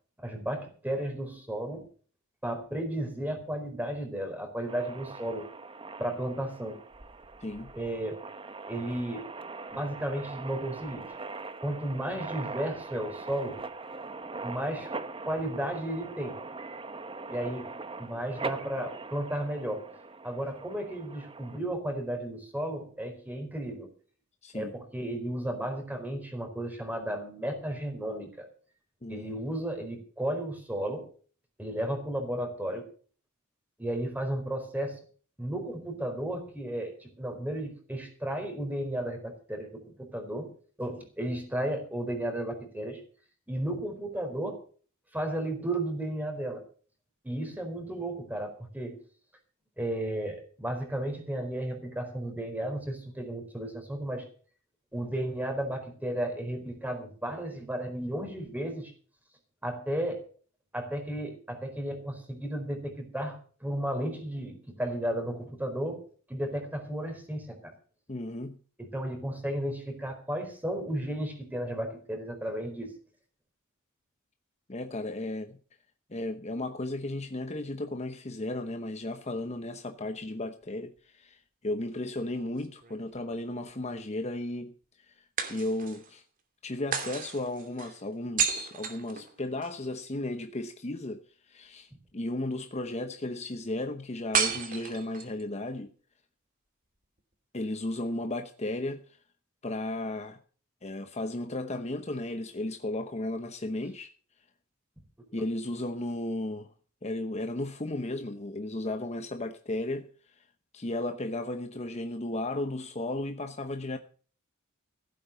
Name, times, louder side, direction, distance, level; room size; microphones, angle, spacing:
voice 1, 0.2-1.8 2.4-5.5 6.0-6.8 7.7-8.2 8.7-9.2 9.7-11.2 11.6-13.6 14.4-14.9 15.2-16.4 17.3-19.8 20.2-23.9 24.5-28.5 29.1-31.1 31.6-32.9 33.8-35.0 35.4-40.5 40.8-43.0 43.5-44.6 45.1-46.6 47.2-49.0 49.8-54.2 54.9-58.9 59.6-60.2 60.7-66.0 66.3-67.7 68.8-72.9 105.3-105.4, right 1 dB, 10° right, 4.4 m, -34 dB
sound 1, 4.7-21.6, right 3 dB, 25° right, 1.0 m, -41 dB
voice 2, 7.4-7.7 24.4-24.7 29.0-29.4 68.1-68.6 74.7-75.6 76.1-86.2 86.6-95.9 97.5-99.2 99.6-100.4 100.8-104.1 105.3-106.7 107.0-110.4 110.7-114.0, left 1 dB, 30° left, 0.9 m, -35 dB
sound 2, 82.3-83.3 85.4-86.1 86.9-89.8 94.3-95.4, right 6 dB, 40° right, 2.7 m, -32 dB
16.0 x 9.0 x 6.8 m
head